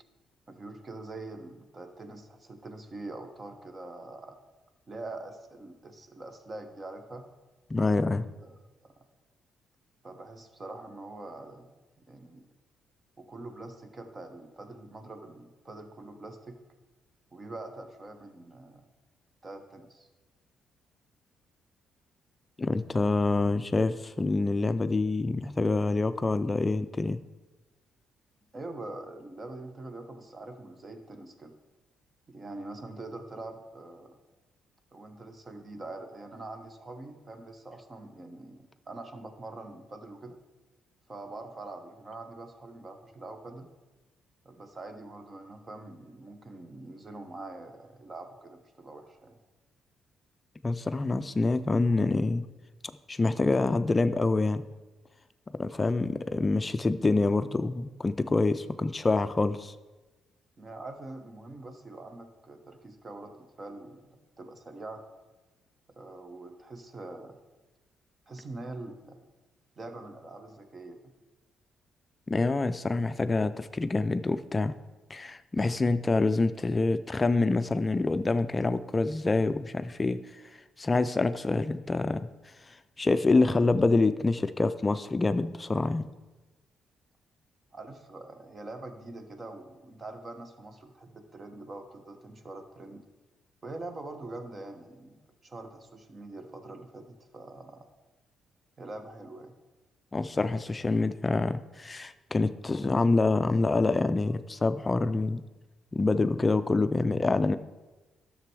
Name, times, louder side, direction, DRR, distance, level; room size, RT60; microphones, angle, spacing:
voice 1, 0.5-4.4 4.9-7.2 8.4-8.5 10.0-11.7 12.1-12.5 13.2-16.6 17.3-18.9 19.4-20.1 28.5-31.5 32.3-34.2 34.9-40.4 41.1-43.7 44.4-49.4 60.6-65.0 65.9-67.4 68.3-69.2 69.8-71.0 87.7-93.0 93.6-97.9 98.8-99.5, right 2 dB, 35° right, 7 dB, 1.2 m, -44 dB
voice 2, 7.7-8.3 22.6-27.2 50.6-52.5 53.1-54.7 55.6-59.7 72.3-74.7 75.1-80.2 80.8-82.3 82.7-86.1 100.1-105.4 105.9-107.6, left 3 dB, 25° left, 11 dB, 0.4 m, -26 dB
11.0 x 6.8 x 4.7 m, 1.2 s
cardioid pair, 90°, 0 cm